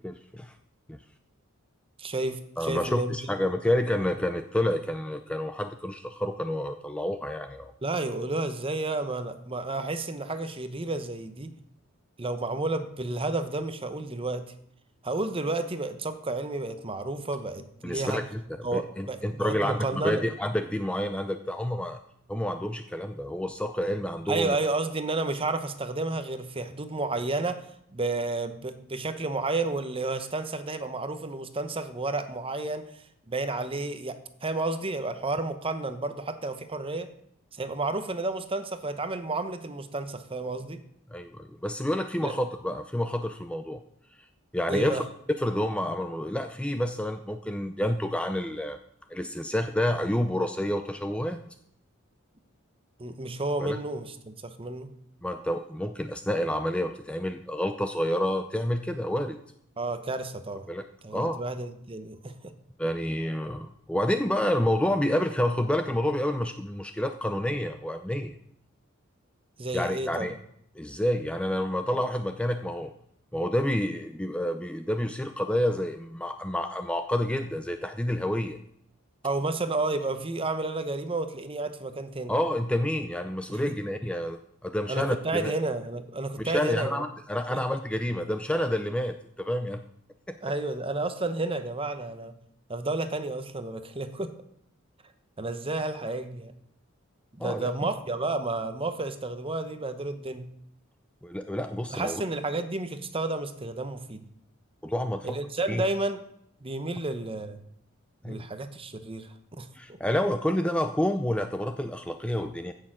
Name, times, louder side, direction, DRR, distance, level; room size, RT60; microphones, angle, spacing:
voice 1, 0.0-0.5 0.9-1.0 2.6-7.7 17.8-22.0 22.3-24.6 41.1-43.8 44.5-45.0 45.4-48.8 49.1-51.5 53.6-53.8 55.2-59.4 60.7-60.8 61.1-61.4 62.8-68.3 69.7-70.3 70.8-72.9 73.3-78.6 82.3-85.5 86.4-89.8 90.3-90.4 97.4-97.7 101.2-102.2 104.8-105.4 105.7-105.8 108.2-108.5 109.7-112.7, left 1 dB, 5° left, 7 dB, 0.5 m, -29 dB
voice 2, 2.0-3.2 7.8-11.5 12.2-14.4 15.0-18.2 18.6-20.3 24.3-27.6 27.9-32.9 33.3-37.1 37.6-40.8 42.2-42.3 44.7-45.0 53.0-54.9 59.8-60.7 61.0-62.5 69.6-70.3 79.2-82.3 83.5-83.6 84.9-87.0 87.5-87.6 90.4-92.3 92.7-94.3 95.4-96.5 97.3-100.4 101.9-104.2 105.2-106.2 106.6-107.6 108.2-109.3 109.6-110.0, right 2 dB, 25° right, 9 dB, 1.0 m, -31 dB
15.5 x 6.7 x 6.1 m, 0.72 s
head